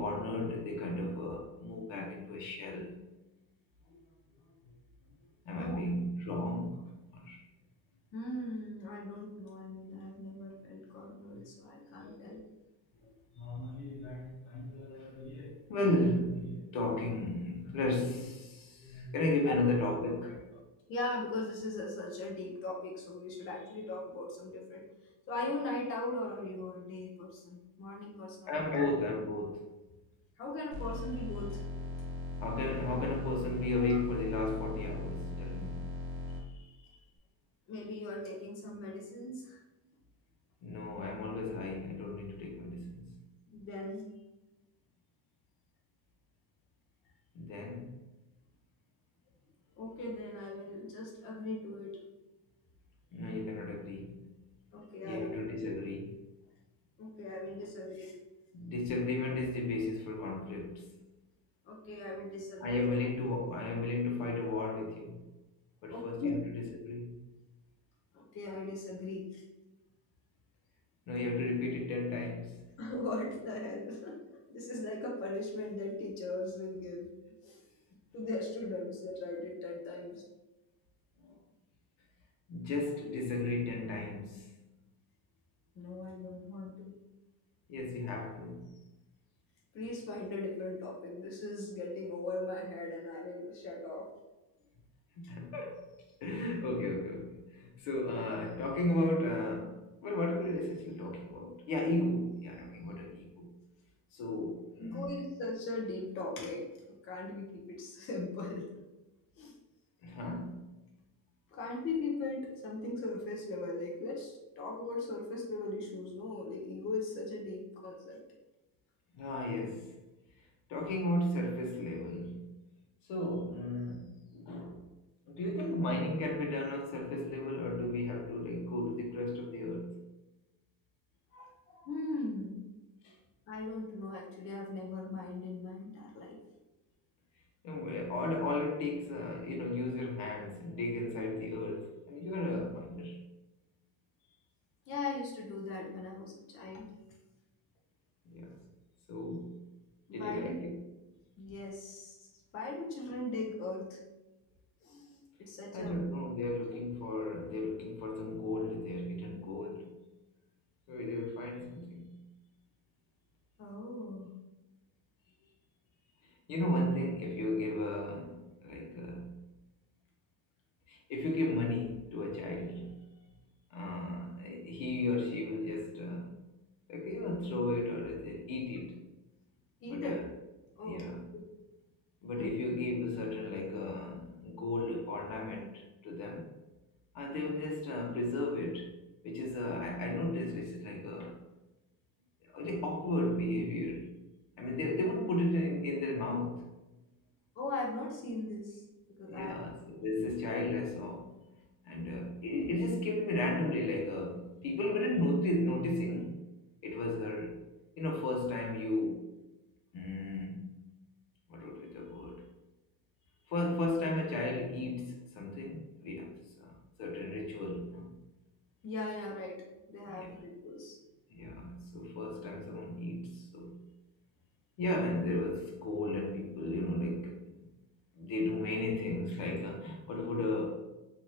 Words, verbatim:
cornered, they kind of uh, move back into a shell. Am I being wrong? Or Hmm, I don't know. I mean, I've never felt cornered, so I can't tell. well, talking. Let's. Can I give me another topic? Yeah, because this is a, such a deep topic, so we should actually talk about some different. So, are you a night owl or are you a day person, morning person or I'm night owl? both. I'm both. How can a person be both? How can how can a person be awake for the last forty hours? Tell me. Maybe you are taking some medicines. No, I'm always high. I don't need to take medicines. Then, Then, okay, then I will just agree to it. no, you cannot agree. Okay, I You have will. to disagree. Okay, I will disagree. Disagreement is the basis for conflicts. Okay, I will I disagree. am willing to I am willing to fight a war with you, but first you Okay. have to disagree. Okay, I disagree. No, you have to repeat it ten times. What the hell? This is like a punishment that teachers will give to their students that write it ten times. Just disagree ten times. No, I don't want to. Yes, you have to. Please find a different topic. This is getting over my head and I will shut off. Okay, okay, okay. So, uh, talking about uh, well, what were we essentially talking about? Yeah, ego. Yeah, talking about an ego. So, Ego mm, is such a deep topic. Can't we keep it simple? huh? Can't we keep it something surface level? Like, let's talk about surface level issues. No, like, ego is such a deep concept. Ah, yes. Talking about surface level. So, mm, do you think mining can be done on surface level, or do we have to like go to the crust of the earth? Hmm. I don't know actually. I've never mined in my entire life. You know, where all, all it takes, uh, you know, use your hands and dig inside the earth, and you're a miner. Yeah, I used to do that when I was a child. Yeah. So, did you Why like do it? yes? Why do children dig earth? It's such I a don't know. They're looking for they're looking for some gold. They're hidden gold. Maybe they will find something. oh. You know one thing. If you give a like a, if you give money to a child, uh, he or she will just uh, like you know throw it or they eat it. Eat But it. uh, Oh, yeah. But if you give a certain like a gold ornament to them, and they will just uh, preserve it, which is uh, I, I noticed which is like a like awkward behavior. I mean, they, they won't put it in, in their mouth. oh, I have not seen this because I. Yeah, so there's this child I saw, and uh, it, it just came to me randomly. Like uh, people weren't notice, noticing it was her, you know, first time you. Mm, what would be the word? For first time a child eats something, we have this uh, certain ritual. No? Yeah, yeah, right. They have Yeah, rituals. yeah. So first time someone eats, so yeah, and there was cold and people, you know, like they do many things. Like uh, what would a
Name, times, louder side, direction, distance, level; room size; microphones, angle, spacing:
voice 1, 0.0-3.0 5.4-7.4 12.0-12.2 13.1-20.6 28.5-29.7 32.4-35.8 40.6-43.2 47.3-48.0 53.1-54.3 55.0-56.2 58.5-60.9 62.6-65.3 65.8-67.2 71.1-72.6 81.2-81.4 82.5-84.5 87.7-88.8 95.2-95.9 96.2-103.5 104.1-105.1 110.0-110.7 119.1-120.0 120.7-122.5 123.1-124.8 125.3-130.0 133.0-133.1 137.6-143.2 148.3-148.6 149.1-149.7 150.1-150.8 155.7-159.9 160.9-162.3 166.5-169.4 170.9-173.1 173.7-176.3 176.9-179.0 179.9-180.2 180.8-181.2 182.2-186.5 187.1-188.9 189.2-191.4 192.5-194.2 194.6-196.7 199.3-201.4 201.8-206.4 206.8-207.6 208.0-209.2 209.9-210.7 211.5-212.5 213.5-218.1 220.1-220.4 221.3-223.8 224.8-227.4 228.2-230.8, left 2 dB, 70° left, 0.8 m, -35 dB
voice 2, 8.1-12.4 19.5-19.6 20.9-24.8 25.3-28.9 30.4-31.6 33.8-34.0 36.4-37.0 37.7-39.6 43.5-44.0 49.8-52.0 54.7-55.5 57.0-58.2 61.7-62.9 65.9-66.4 68.1-69.4 72.8-77.1 77.4-77.6 78.1-80.2 85.8-86.9 89.7-94.1 104.8-108.7 109.4-109.5 111.5-118.2 131.3-132.6 133.5-136.4 144.9-147.0 150.1-150.6 151.4-154.0 154.8-156.0 163.6-164.3 179.8-180.2 180.8-181.0 181.3-181.4 182.4-182.5 197.6-198.8 199.2-199.6 200.2-200.3 218.8-221.0, left 2 dB, 30° left, 0.4 m, -39 dB
sound 1, 30.7-36.4, left 2 dB, 65° right, 0.7 m, -39 dB
3.1 x 2.5 x 2.7 m
cardioid pair, 160°, 45 cm